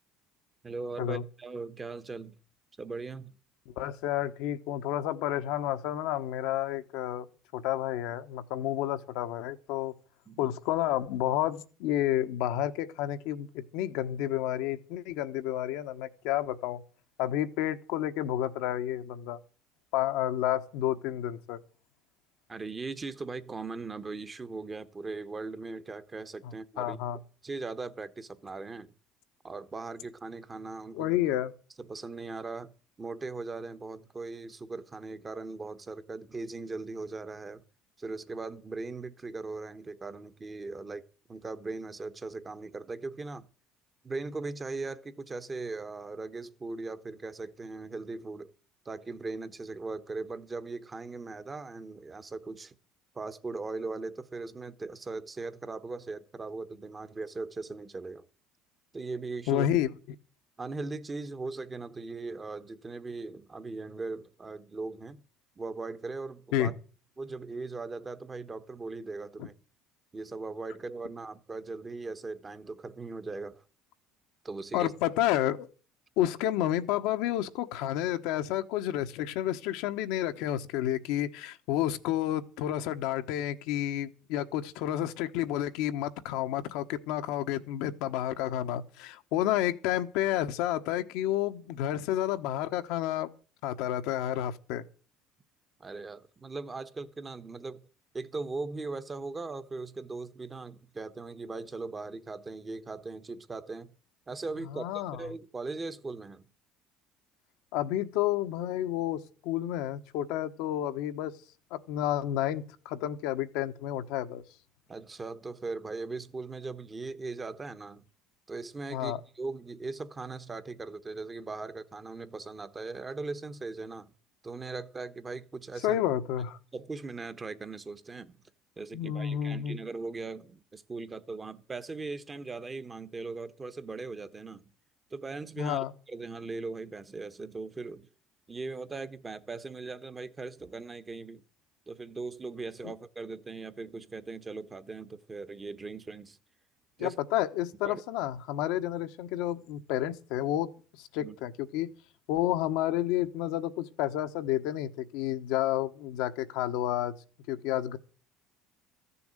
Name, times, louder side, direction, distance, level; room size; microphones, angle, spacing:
voice 1, 0.6-2.3 2.8-3.3 10.3-10.5 22.5-27.0 27.4-28.9 29.4-31.1 31.8-32.7 33.0-37.6 38.0-43.5 44.0-48.5 48.8-52.7 53.1-58.3 58.9-59.7 60.6-65.2 65.6-66.7 67.2-69.6 70.1-73.6 74.4-74.9 95.8-97.9 98.1-103.9 104.3-106.5 114.9-118.0 118.5-124.1 124.4-126.0 126.7-128.4 128.8-134.7 135.1-138.1 138.5-141.4 141.9-146.4 147.0-147.1 147.8-148.0 151.2-151.4, right 3 dB, 20° right, 1.2 m, -39 dB
voice 2, 3.7-7.3 7.5-9.9 10.4-16.8 17.2-19.4 19.9-21.6 26.8-27.2 30.9-31.5 59.5-59.9 66.5-66.7 74.7-75.7 76.2-93.3 93.6-94.8 104.7-105.2 107.7-111.3 111.7-114.4 118.9-119.2 125.8-126.6 128.9-129.8 135.6-135.9 147.0-150.7 151.0-151.9 152.3-157.1 157.5-158.0, left 12 dB, 80° left, 1.1 m, -30 dB
14.0 x 6.9 x 9.0 m
supercardioid pair, 105°, 0 cm